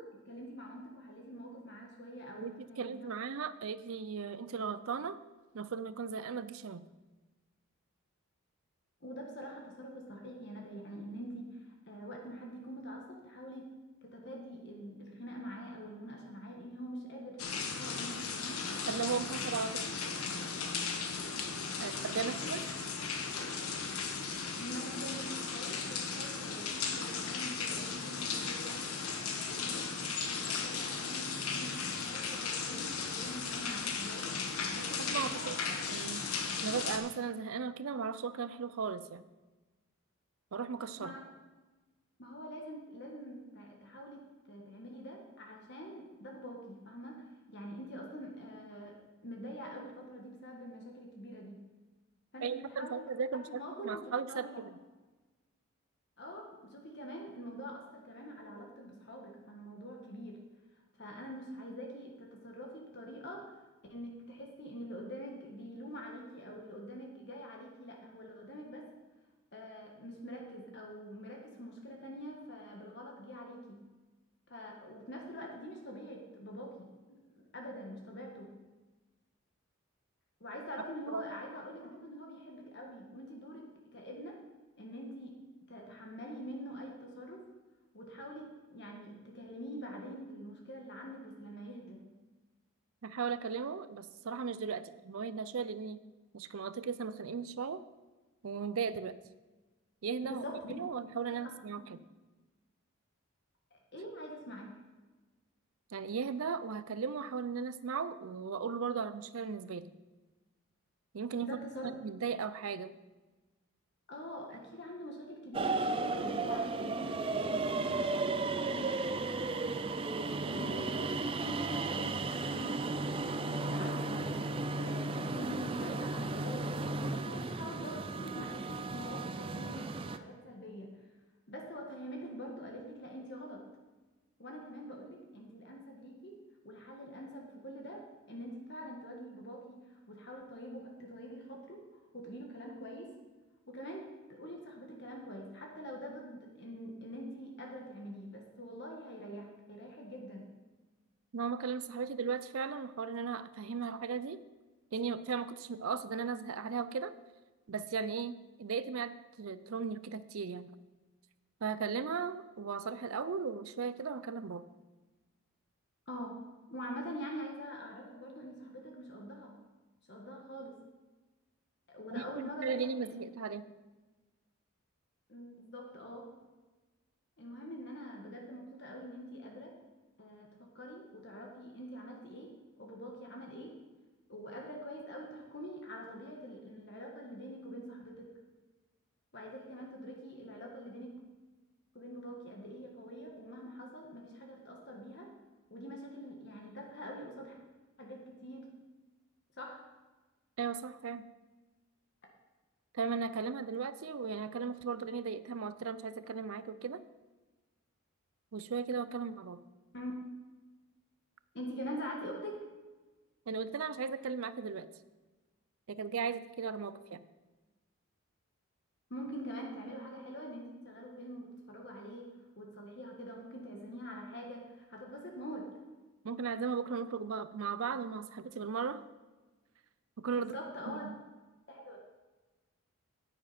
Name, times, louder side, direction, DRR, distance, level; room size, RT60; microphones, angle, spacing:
voice 1, 0.0-3.1 9.0-13.7 14.0-18.6 22.3-22.5 24.6-28.8 29.1-34.3 34.7-35.8 41.0-41.2 42.2-44.2 44.5-49.0 49.2-51.6 52.3-53.0 53.5-54.6 56.2-60.4 61.0-63.6 63.9-68.8 69.5-73.8 74.5-78.5 80.4-83.6 83.9-84.4 84.8-85.3 85.7-87.4 87.9-92.0 100.2-100.8 101.4-101.5 103.7-104.7 111.4-111.9 114.1-119.6 120.1-130.9 131.5-133.6 134.4-136.3 136.6-138.0 138.3-143.1 143.7-144.0 144.3-150.5 166.1-166.3 166.7-169.5 170.1-170.7 171.9-173.1 175.3-176.2 177.4-179.7 180.2-182.5 182.8-183.7 184.3-188.3 189.3-191.1 191.9-195.3 195.7-197.5 198.0-198.6 199.5-199.8 209.9-210.1 211.5-212.6 219.1-222.3 222.5-225.6 230.3-231.1 231.7-232.0, equal, 50° left, 0 dB, 1.6 m, -45 dB
voice 2, 2.4-5.2 5.5-6.8 18.9-19.9 21.8-22.6 35.0-35.6 35.9-36.3 36.6-39.2 40.5-41.1 52.4-54.7 81.1-81.2 93.0-96.0 96.3-97.8 98.4-99.2 100.0-100.4 100.7-101.8 105.9-109.9 111.1-111.6 112.0-113.0 151.3-154.4 154.9-157.1 157.7-160.7 161.6-164.6 172.1-172.2 172.6-173.6 200.6-201.3 202.9-207.0 208.5-209.6 213.5-214.9 215.9-217.2 226.2-229.0 230.2-230.5 230.9-231.2, right 6 dB, 75° right, 14 dB, 0.5 m, -36 dB
sound 1, 17.4-37.0, left 5 dB, 85° left, 1.3 m, -36 dB
sound 2, 115.5-130.2, right 3 dB, 25° right, 0.4 m, -34 dB
10.0 x 9.8 x 4.2 m, 1.2 s
head